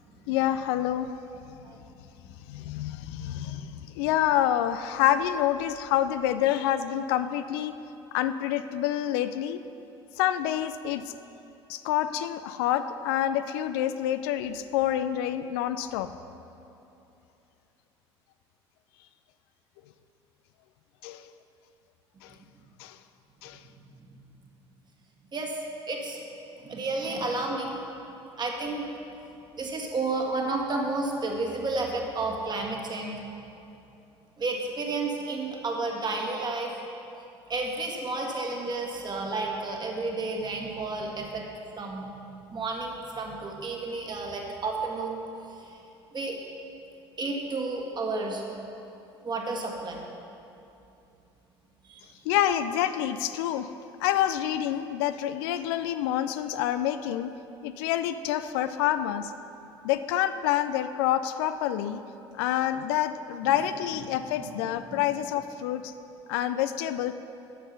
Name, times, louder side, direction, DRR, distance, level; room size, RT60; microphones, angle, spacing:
voice 1, 0.3-1.1 2.5-7.7 8.1-9.6 10.2-11.1 11.7-16.1 21.0-21.3 22.2-22.3 22.8-23.0 23.4-23.6 52.2-53.7 54.0-57.3 57.6-59.3 59.8-62.0 62.4-65.9 66.3-67.1, left 11 dB, 60° left, 11 dB, 0.4 m, -27 dB
voice 2, 25.9-26.2 26.6-27.8 28.4-28.9 29.6-33.2 34.4-36.7 37.5-41.4 41.8-42.1 42.5-45.2 45.6-45.7 46.1-46.4 47.2-48.4 49.2-50.0 51.9-52.0 63.4-63.5 64.3-64.5, right 3 dB, 30° right, 1 dB, 1.7 m, -31 dB
10.0 x 7.2 x 5.5 m, 2.9 s
figure-of-eight pair, 60°, 14 cm